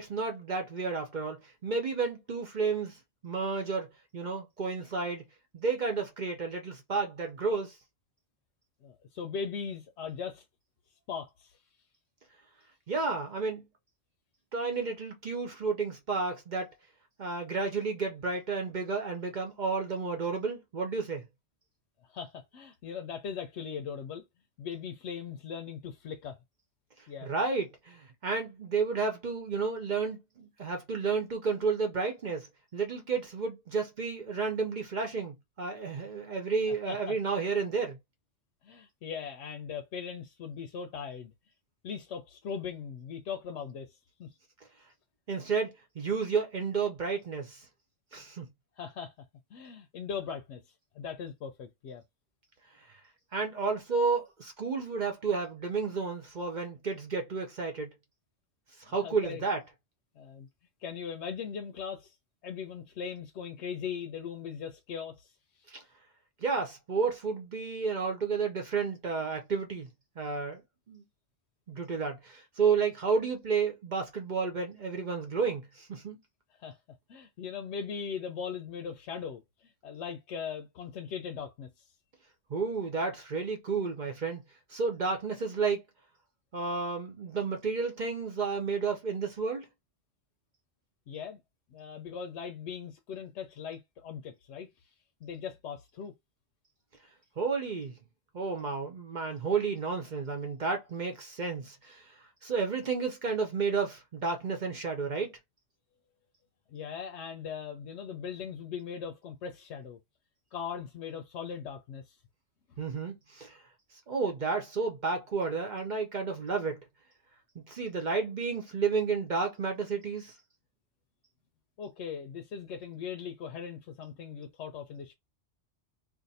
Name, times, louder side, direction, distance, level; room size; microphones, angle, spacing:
voice 1, 0.0-3.9 4.1-5.2 5.5-7.8 12.9-13.6 14.5-16.7 17.2-21.3 27.2-32.5 32.7-38.0 45.3-47.7 48.1-48.5 52.9-53.0 53.3-57.9 58.8-59.6 65.7-65.8 66.4-69.9 70.2-70.6 70.9-71.0 71.7-76.2 82.5-84.4 84.7-85.8 86.5-89.7 97.4-97.9 98.3-102.1 102.4-105.4 112.8-113.6 114.1-116.8 117.7-120.4, right 4 dB, 45° right, 0.8 m, -31 dB
voice 2, 8.8-10.4 11.1-11.6 22.1-24.2 24.6-26.4 27.1-27.3 36.7-37.2 38.6-41.3 41.8-44.3 48.8-49.1 49.5-50.6 50.9-52.0 58.9-59.4 60.2-60.5 60.8-62.1 62.4-65.3 76.6-76.8 77.1-79.4 79.8-81.7 91.1-91.4 91.7-94.7 95.2-96.1 106.7-110.0 110.5-112.2 121.8-125.1, left 7 dB, 80° left, 0.9 m, -39 dB
2.6 x 2.5 x 4.0 m
omnidirectional pair, 1.2 m